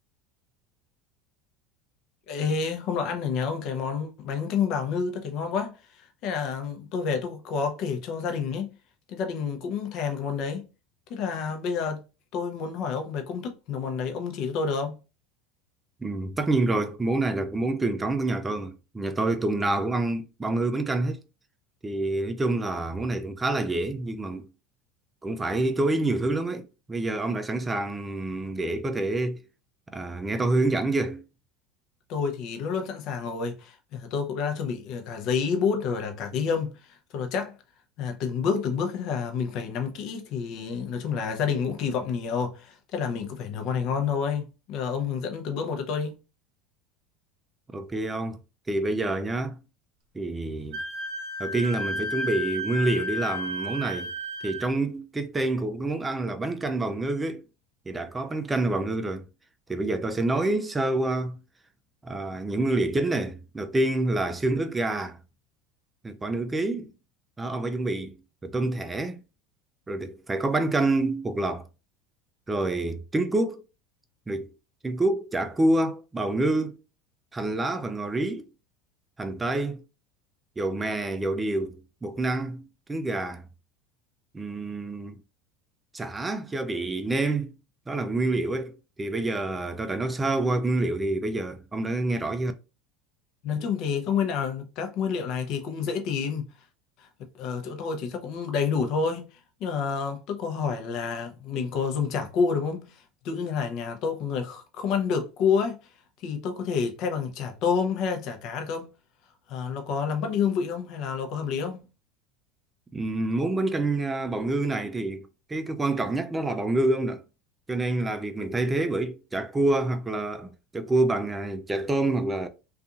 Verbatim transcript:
Ê, hôm nọ ăn ở nhà ông cái món bánh canh bào ngư tôi thấy ngon quá. Thế là tôi về tôi có kể cho gia đình ấy. Thì gia đình cũng thèm cái món đấy. Thế là bây giờ tôi muốn hỏi ông về công thức nấu món đấy, ông chỉ cho tôi được không? Ừ, tất nhiên rồi, món này là cái món truyền thống của nhà tôi mà. Nhà tôi tuần nào cũng ăn bào ngư bánh canh hết. Thì nói chung là món này cũng khá là dễ, nhưng mà cũng phải chú ý nhiều thứ lắm ấy. Bây giờ ông đã sẵn sàng để có thể à, nghe tôi hướng dẫn chưa? Tôi thì luôn luôn sẵn sàng rồi. Bây giờ tôi cũng đã chuẩn bị cả giấy bút rồi là cả ghi âm cho nó chắc. À, từng bước từng bước thế là mình phải nắm kỹ thì nói chung là gia đình cũng kỳ vọng nhiều. Thế là mình cũng phải nấu món này ngon thôi. Bây giờ ông hướng dẫn từng bước một cho tôi đi. Ok ông. Thì bây giờ nhá, thì đầu tiên là mình phải chuẩn bị nguyên liệu để làm món này. Thì trong cái tên của cái món ăn là bánh canh bào ngư ấy, thì đã có bánh canh và bào ngư rồi. Thì bây giờ tôi sẽ nói sơ qua à, những nguyên liệu chính này. Đầu tiên là xương ức gà khoảng nửa ký, đó ông phải chuẩn bị. Rồi tôm thẻ, rồi phải có bánh canh bột lọc, rồi trứng cút, rồi trứng cút, chả cua, bào ngư, hành lá và ngò rí, hành tây, dầu mè, dầu điều, bột năng, trứng gà, ừm, sả, gia vị, nêm. Đó là nguyên liệu ấy. Thì bây giờ tôi đã nói sơ qua nguyên liệu, thì bây giờ ông đã nghe rõ chưa? Nói chung thì các nguyên nào các nguyên liệu này thì cũng dễ tìm. Ờ, chỗ tôi thì chắc cũng đầy đủ thôi. Nhưng mà tôi có hỏi là mình có dùng chả cua đúng không? Ví dụ như là nhà tôi có người không ăn được cua ấy thì tôi có thể thay bằng chả tôm hay là chả cá được không? Ờ, nó có làm mất đi hương vị không hay là nó có hợp lý không? Ừm, muốn bánh canh à, bào ngư này thì cái cái quan trọng nhất đó là bào ngư không nè. Cho nên là việc mình thay thế bởi chả cua, hoặc là chả cua bằng à, chả tôm, hoặc là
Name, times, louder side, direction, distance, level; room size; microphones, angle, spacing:
voice 1, 2.3-8.7 9.1-10.7 11.1-12.0 12.3-15.0 32.1-37.5 38.0-46.1 93.4-96.5 97.0-97.1 97.3-105.8 106.2-108.9 109.5-111.8, left 6 dB, 55° left, 0.7 m, -29 dB
voice 2, 16.0-21.2 21.8-24.5 25.2-29.4 29.9-31.2 47.7-48.4 48.7-49.6 50.1-50.8 51.4-54.1 54.4-57.4 57.9-59.2 59.7-61.4 62.0-65.2 66.0-66.9 67.4-69.2 69.9-71.6 72.5-73.6 74.3-74.5 74.8-76.8 77.3-78.4 79.2-79.8 80.6-83.4 84.3-85.2 85.9-87.5 87.9-92.5 112.9-117.2 117.7-122.5, right 2 dB, 15° right, 0.4 m, -27 dB
Wind instrument woodwind instrument, 50.7-54.7, left 1 dB, 65° right, 0.5 m, -32 dB
2.6 x 2.4 x 2.4 m
hypercardioid pair, 85°, 0 cm